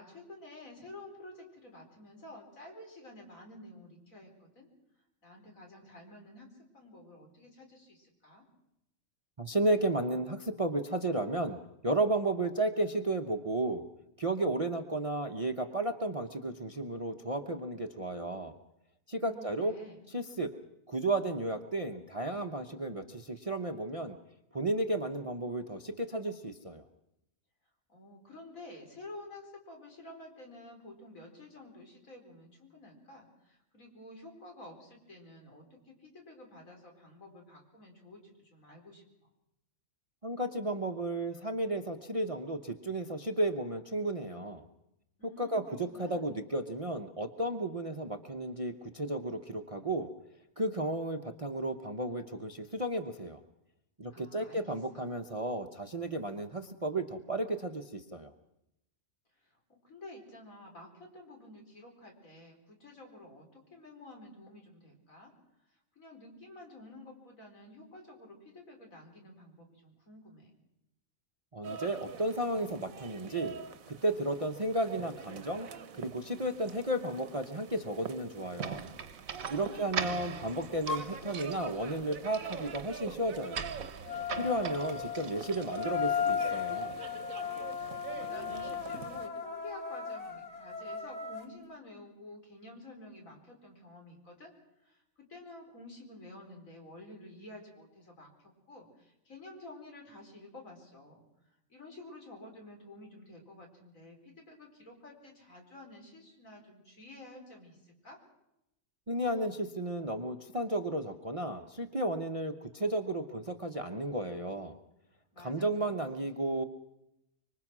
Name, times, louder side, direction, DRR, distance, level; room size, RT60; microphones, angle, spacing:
voice 1, 0.0-4.7 5.2-8.4 19.1-20.0 27.9-39.0 45.2-46.3 54.1-55.0 59.4-65.3 65.9-70.5 79.5-80.7 87.7-94.5 94.8-98.3 98.7-101.2 101.7-108.2 115.3-116.1, left 1 dB, 80° left, 2 dB, 5.0 m, -51 dB
voice 2, 9.4-11.6 11.8-13.8 14.2-18.5 19.1-19.8 20.1-20.5 20.9-24.2 24.5-26.8 40.2-44.6 45.4-50.1 50.6-53.4 54.0-58.3 71.5-73.6 73.9-75.7 75.9-78.9 79.5-83.6 84.3-86.9 109.1-114.7 115.4-116.6, right 2 dB, 30° right, 5 dB, 0.9 m, -33 dB
sound 1, 71.6-89.3, right 6 dB, 85° right, 1.5 m, -45 dB
sound 2, 78.6-86.2, right 6 dB, 55° right, 1.2 m, -42 dB
sound 3, 80.9-81.1 84.0-91.5, left 7 dB, 30° left, 1.2 m, -36 dB
25.0 x 24.0 x 6.1 m, 0.86 s
omnidirectional pair, 1.4 m